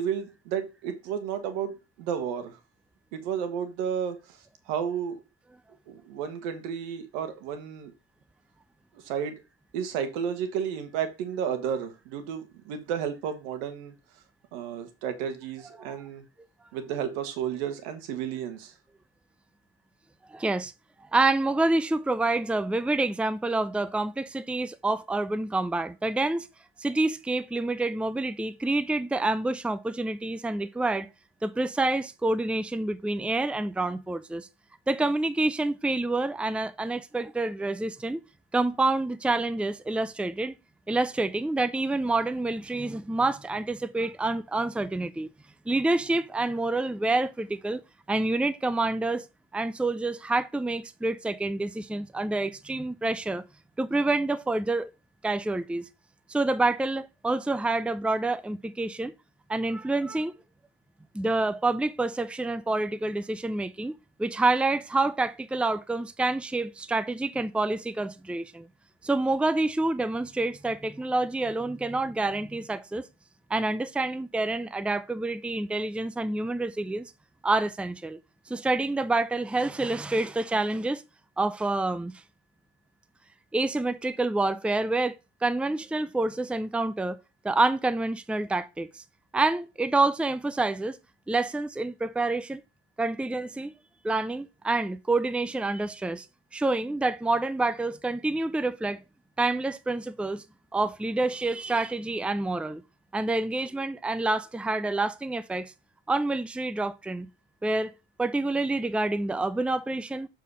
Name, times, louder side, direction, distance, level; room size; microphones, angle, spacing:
voice 1, 0.0-2.6 3.1-4.4 4.7-5.2 5.9-7.9 8.9-9.3 9.7-13.9 14.5-16.2 16.7-18.7, right 8 dB, 85° right, 1.6 m, -32 dB
voice 2, 20.3-20.7 21.1-26.5 26.8-31.1 31.4-34.5 34.9-38.2 38.5-40.5 40.9-45.3 45.7-47.8 48.1-49.3 49.5-53.4 53.8-54.9 55.2-55.9 56.3-59.1 59.5-60.3 61.1-63.9 64.2-68.7 69.0-73.1 73.5-77.1 77.4-78.2 78.5-81.0 81.4-82.1 83.5-85.1 85.4-89.0 89.3-91.0 91.3-92.6 93.0-93.7 94.0-96.3 96.5-99.0 99.4-100.4 100.7-102.8 103.1-105.7 106.1-107.3 107.6-107.9 108.2-110.3, right 2 dB, 5° right, 0.6 m, -27 dB
7.1 x 4.5 x 5.5 m
supercardioid pair, 80°, 34 cm